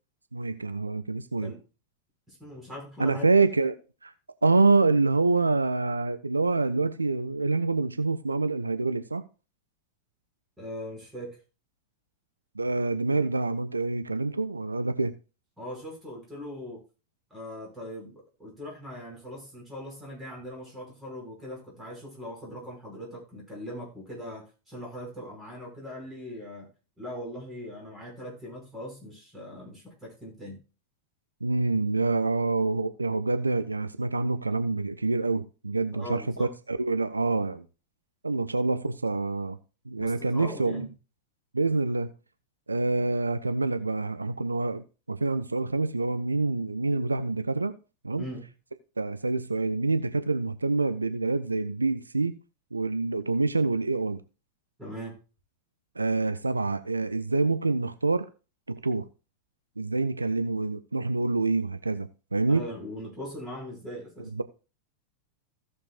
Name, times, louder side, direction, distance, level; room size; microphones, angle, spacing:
voice 1, 0.3-1.5 3.0-3.8 4.0-4.1 4.4-9.2 12.6-15.1 31.4-37.7 38.2-39.6 39.9-40.9 41.5-42.1 42.7-47.8 48.0-48.2 49.0-52.4 52.7-54.2 56.0-58.3 58.7-59.1 59.8-62.6 64.4-64.5, right 3 dB, 80° right, 0.5 m, -26 dB
voice 2, 2.3-3.3 10.6-11.4 15.6-16.8 17.3-26.7 27.0-30.6 35.9-36.5 40.0-40.9 48.2-48.4 54.8-55.2 62.5-64.3, equal, 10° right, 5.6 m, -40 dB
16.5 x 6.4 x 2.5 m
figure-of-eight pair, 90°, 0 cm